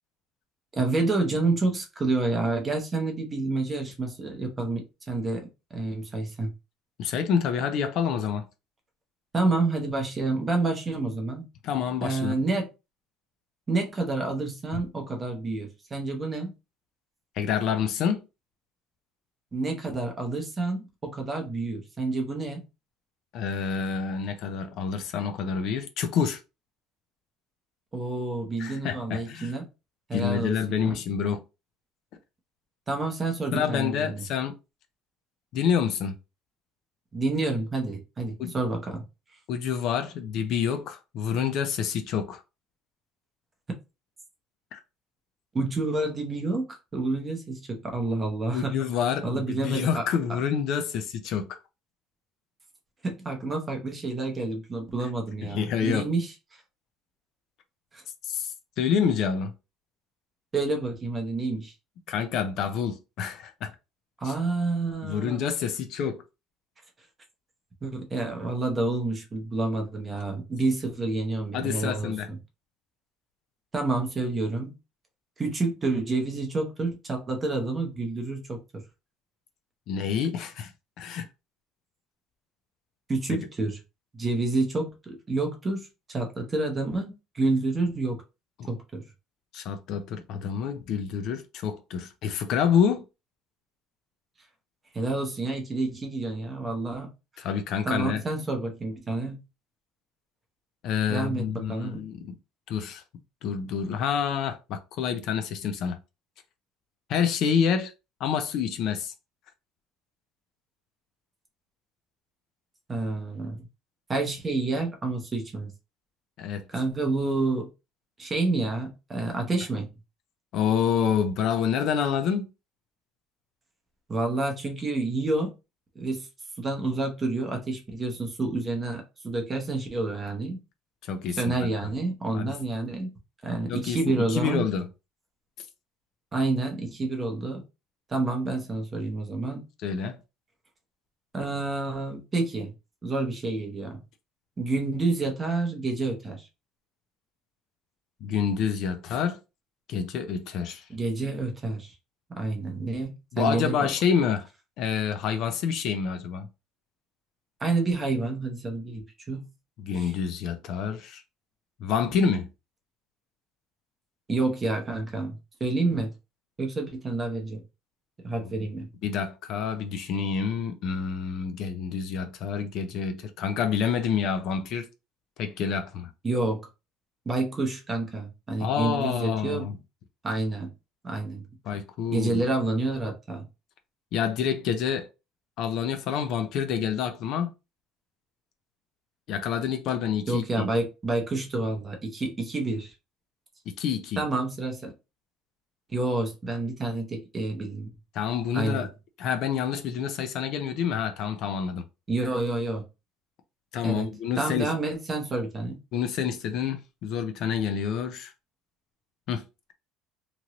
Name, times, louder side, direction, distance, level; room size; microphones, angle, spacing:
voice 1, 0.8-6.5 9.3-11.4 12.0-12.7 13.7-16.5 19.5-22.6 27.9-29.7 30.1-31.0 32.9-34.2 37.1-39.0 45.5-46.6 46.9-48.7 49.2-50.0 53.0-56.6 57.9-58.0 60.5-61.7 64.2-65.4 67.8-72.4 73.7-74.7 75.4-78.8 83.1-83.8 84.1-88.2 88.7-89.0 94.9-97.1 97.9-99.4 101.1-102.1 112.9-113.6 114.1-115.7 116.7-117.7 118.2-119.9 124.1-125.5 126.0-126.3 126.6-130.6 131.3-133.1 133.4-134.6 136.3-137.6 138.1-139.6 141.3-142.7 143.0-144.0 144.6-146.5 150.9-151.9 152.3-153.9 157.6-159.5 160.0-160.1 164.3-166.1 166.6-167.6 168.2-168.9 176.2-176.7 177.3-179.7 180.2-180.7 181.0-181.4 182.1-183.5 190.3-192.9 194.2-194.9 195.9-197.9 198.5-198.9 202.1-202.8 203.8-204.1 204.4-205.8, right 3 dB, 15° right, 0.7 m, -29 dB
voice 2, 7.0-8.5 11.6-12.4 14.7-14.8 17.4-18.2 23.3-26.4 28.6-29.5 30.1-31.4 33.5-34.6 35.5-36.2 38.4-38.5 39.5-42.4 44.7-44.8 48.5-51.6 55.4-56.1 58.2-59.5 62.1-63.7 64.2-64.3 65.0-66.2 71.5-72.3 79.9-80.7 81.0-81.3 83.3-83.4 88.6-88.7 89.5-93.0 97.4-98.2 100.8-102.4 102.7-103.0 103.4-106.0 107.1-107.9 108.2-109.1 116.4-116.7 120.5-122.5 131.0-131.7 132.3-132.5 133.7-134.9 139.8-140.2 148.2-149.4 149.9-150.9 153.3-154.5 154.8-156.5 159.8-161.2 161.8-162.5 168.4-168.7 169.0-174.9 175.4-176.1 178.6-179.8 181.7-182.4 184.1-185.1 185.6-187.5 189.3-190.7 193.7-194.2 198.1-198.9 199.2-201.8 203.7-204.7 205.9-208.3 209.3-209.4, left 7 dB, 50° left, 0.4 m, -28 dB
2.9 x 2.5 x 2.9 m
cardioid pair, 175°, 0 cm